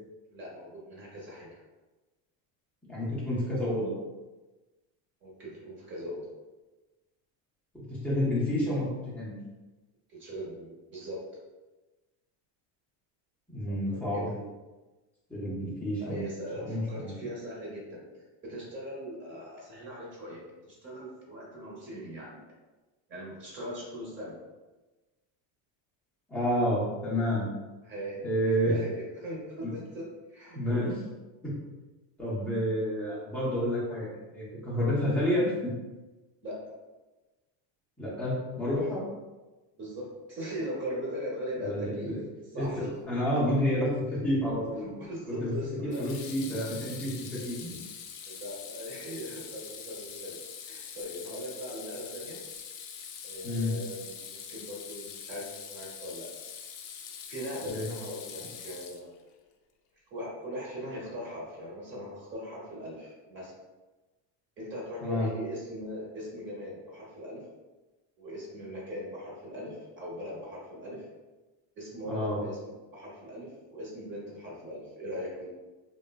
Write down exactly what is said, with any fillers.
لا، موجود منها كذا حاجة. يعني ممكن تكون في كذا اوضه؟ ممكن تكون في كذا أوضة. وبتشتغل بالفيشه وما بتتشحنش؟ بتشتغل بالظبط. امم فكر كده. صعبه دي. تشتغل بالفيشه لا، وما هي س... لو بتتشحنش فكرت فيها سهلة جدا. بتشتغل آه، أسهلها عليك شوية، بتشتغل في وقت موسمي يعني. يعني ما بتشتغلش طول السنة. اه تمام. هي إيه. جبتها لك كده. ماشي. طب إيه برضه اقول لك حاجه، إيه كهربتها غاليه؟ لا. لا مروحه. بالظبط. لو كهربتها كانت غالية يبقى لا ل- ل- التكييف لسه صح. انا اه دماغي راحت التكييف على طول. قلت بالظبط، بس لسه التكييف قالوا في كنت. فيشه، يعني اكيد في تكييف. لا. كهربتها مش غالية. طيب هقول لك بقى على لعبة تانية. امم آم، ممكن برضو مش عارف تكون عارفها ولا لا. في لعبة كده ايه هقول لك. آه، وا- كل واحد فينا هيختار حرف، يعني مثلا هتختار حرف الألف مثلا. انت هتروح تقول تمام. لي اسم اسم جماد بحرف الألف، واسم مكان بحرف الألف أو بلد بحرف الألف، اسم ولد اه باسم بحرف الألف، واسم بنت بحرف الألف. ايه رأيك في دي؟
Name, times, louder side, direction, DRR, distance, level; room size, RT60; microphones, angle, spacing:
voice 1, 0.3-1.5 5.2-6.3 10.1-11.2 13.9-14.3 16.0-22.4 23.1-24.3 27.9-28.2 28.7-30.1 30.3-30.9 36.4-36.6 39.8-42.1 42.5-42.9 44.8-46.0 48.3-52.4 53.2-55.4 55.7-56.3 57.3-59.1 60.1-63.5 64.6-67.4 68.2-71.0 71.8-75.5, equal, 25° right, -4 dB, 0.8 m, -40 dB
voice 2, 2.9-3.9 7.9-9.4 13.5-14.3 15.3-16.2 16.6-17.1 26.3-27.5 28.2-28.8 29.6-29.7 30.5-31.0 31.4-31.6 32.2-35.7 38.0-39.0 41.6-42.2 42.5-44.9 45.3-45.5 46.0-47.7 53.4-53.7 57.6-57.9 65.0-65.3 72.1-72.4, equal, 5° left, -9 dB, 0.3 m, -29 dB
Water tap faucet / Sink (filling or washing), 44.3-44.6 45.9-59.3, left 7 dB, 60° left, 0.5 m, -44 dB
3.7 x 2.2 x 2.2 m, 1.2 s
cardioid pair, 170°, 46 cm